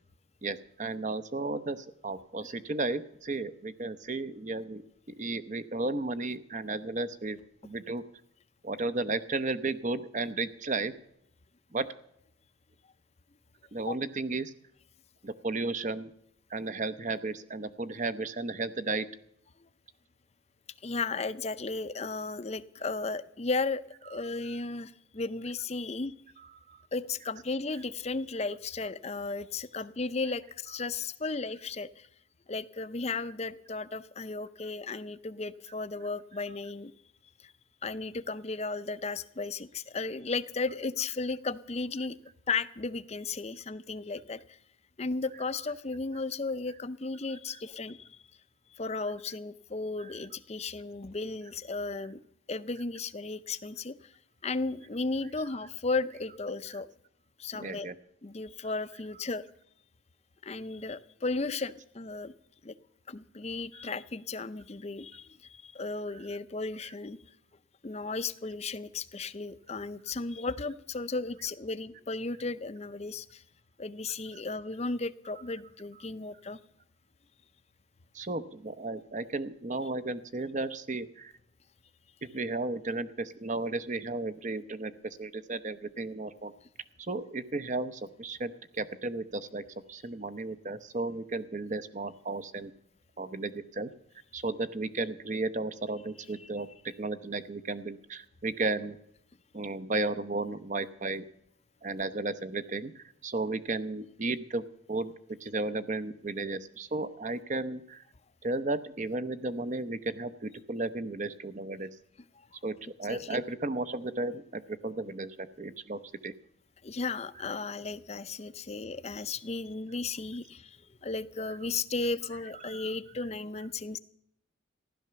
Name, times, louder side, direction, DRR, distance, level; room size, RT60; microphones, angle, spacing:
voice 1, 0.4-4.8 5.2-8.0 8.6-10.9 11.7-11.9 13.7-14.5 15.2-16.1 16.5-19.1 24.0-24.6 26.4-26.8 28.8-28.9 30.7-30.8 33.2-33.3 34.9-35.0 41.0-41.1 45.3-45.7 46.1-46.2 47.3-47.6 50.0-50.2 55.5-55.6 56.3-56.4 56.7-56.8 57.6-58.0 59.1-59.2 63.7-63.9 66.3-66.4 66.8-66.9 70.5-70.6 74.3-74.4 75.3-75.5 75.9-76.1 78.1-81.3 82.2-86.5 87.0-89.6 89.9-92.7 93.2-93.9 94.3-99.0 99.5-101.2 101.8-104.6 104.9-105.1 105.4-108.0 108.4-111.9 112.6-116.3 121.4-121.6 122.4-123.7, right 2 dB, 35° right, 13 dB, 0.8 m, -34 dB
voice 2, 20.8-26.1 26.9-32.1 32.5-36.9 37.4-37.5 37.8-42.2 42.5-44.6 45.0-48.2 48.7-52.2 52.5-54.1 54.4-56.9 57.4-57.9 58.2-59.4 60.4-62.3 62.6-62.8 63.1-67.2 67.8-73.4 73.8-76.6 113.1-113.4 116.8-124.0, left 3 dB, 30° left, 13 dB, 0.6 m, -35 dB
15.5 x 12.0 x 6.9 m, 0.74 s
head